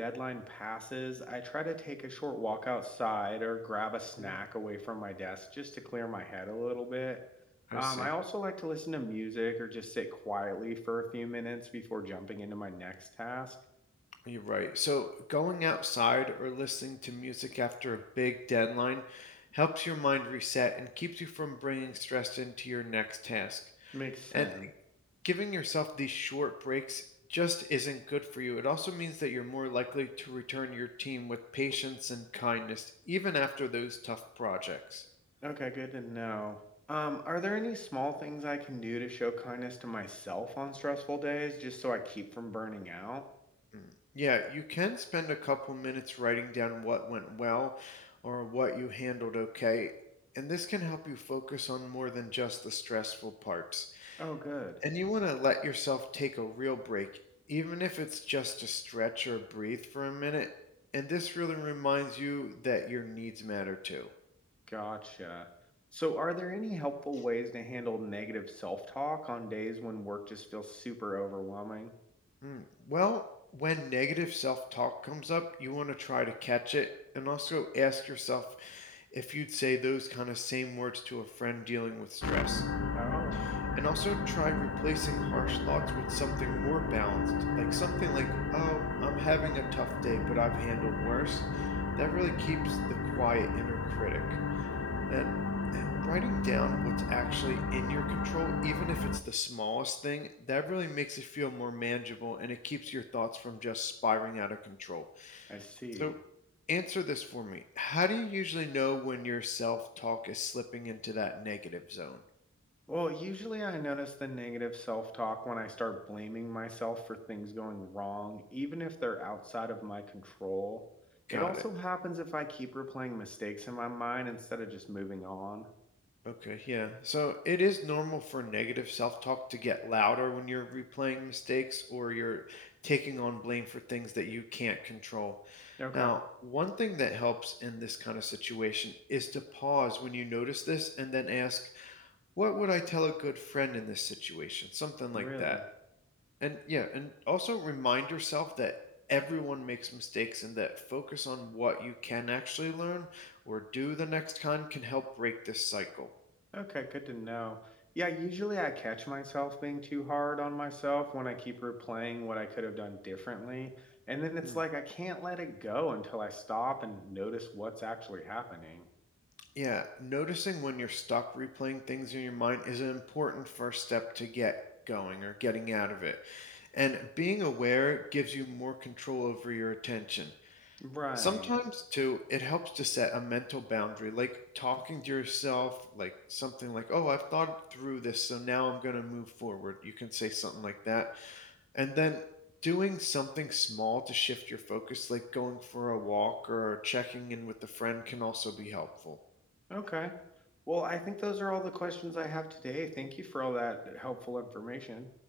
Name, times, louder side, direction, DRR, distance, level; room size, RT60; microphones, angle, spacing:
voice 1, 0.0-7.2 7.7-13.6 23.9-24.7 35.4-36.6 36.9-43.2 54.2-54.8 64.7-65.5 65.9-71.9 82.9-83.4 105.5-106.1 112.9-120.8 121.3-125.7 135.8-136.1 145.1-145.6 156.5-168.9 180.8-181.5 199.7-200.1 200.7-205.1, equal, 5° left, 6 dB, 1.5 m, -37 dB
voice 2, 7.7-8.1 14.2-24.7 25.2-27.0 27.3-35.1 43.7-49.9 50.3-54.3 54.8-57.1 57.5-60.5 60.9-64.1 72.4-73.2 73.5-76.9 77.1-82.6 83.3-87.2 87.6-94.2 94.5-94.8 95.1-95.3 95.7-105.6 106.0-106.1 106.7-112.2 121.3-121.6 126.2-145.6 146.4-148.8 149.1-156.1 164.4-164.6 169.6-174.5 174.9-180.8 181.2-184.3 184.5-192.2 192.6-199.2, left 4 dB, 35° left, 10 dB, 0.7 m, -34 dB
sound 1, 82.2-99.2, left 4 dB, 75° left, 0.7 m, -33 dB
12.0 x 9.0 x 9.8 m, 0.78 s
head